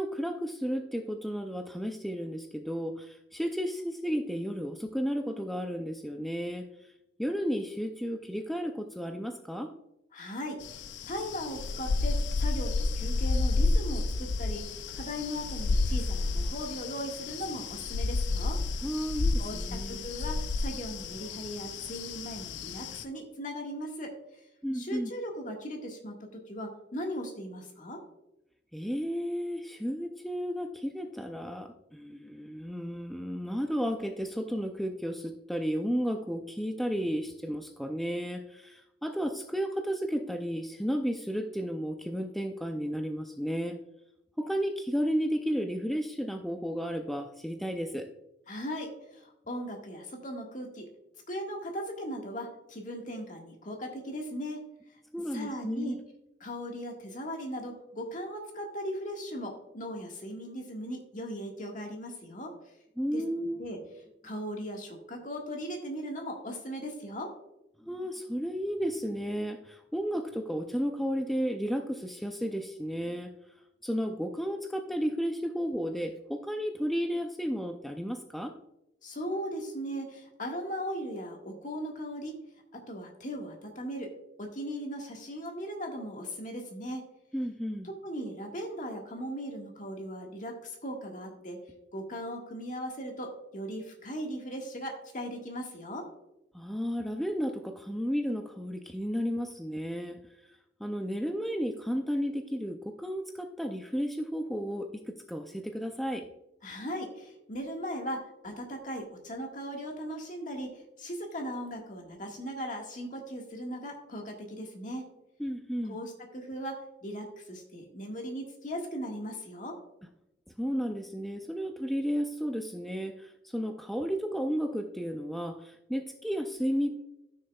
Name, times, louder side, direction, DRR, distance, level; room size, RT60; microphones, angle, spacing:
voice 1, 0.0-6.9 7.2-9.7 18.8-20.1 24.6-25.1 28.7-43.8 44.4-48.1 55.1-56.0 63.0-63.6 67.8-73.3 73.8-78.6 87.3-87.9 96.5-106.3 115.4-116.0 120.6-126.9, equal, ahead, 4 dB, 0.4 m, -33 dB
voice 2, 10.1-10.6 11.1-18.6 19.4-24.1 24.7-28.0 48.5-50.9 51.3-54.6 55.3-56.0 56.4-62.5 63.1-63.8 64.2-67.3 79.0-82.4 82.7-84.1 84.4-87.0 87.8-91.6 91.9-96.1 106.6-115.0 115.9-119.8, equal, 45° left, 1 dB, 1.7 m, -38 dB
sound 1, 10.6-23.0, left 3 dB, 85° left, 0.5 m, -31 dB
14.5 x 6.4 x 2.3 m, 0.89 s
head